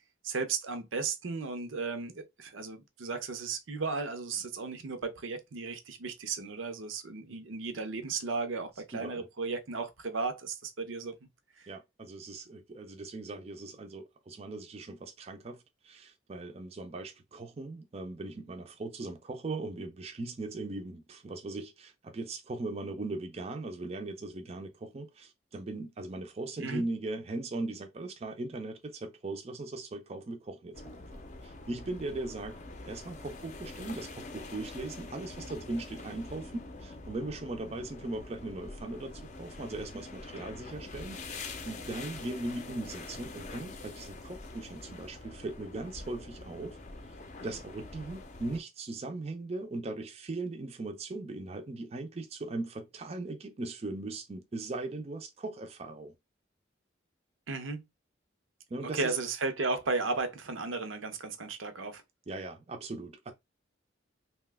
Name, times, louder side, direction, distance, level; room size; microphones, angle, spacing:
voice 1, 0.2-11.2 11.6-11.7 26.6-26.8 57.5-57.8 58.9-62.0, right 4 dB, 85° right, 0.6 m, -35 dB
voice 2, 8.9-9.3 11.7-32.6 32.8-46.8 47.4-56.1 58.7-59.1 62.3-63.3, right 2 dB, 30° right, 0.4 m, -39 dB
sound 1, 30.7-48.6, left 3 dB, 40° left, 0.5 m, -45 dB
2.8 x 2.2 x 3.3 m
head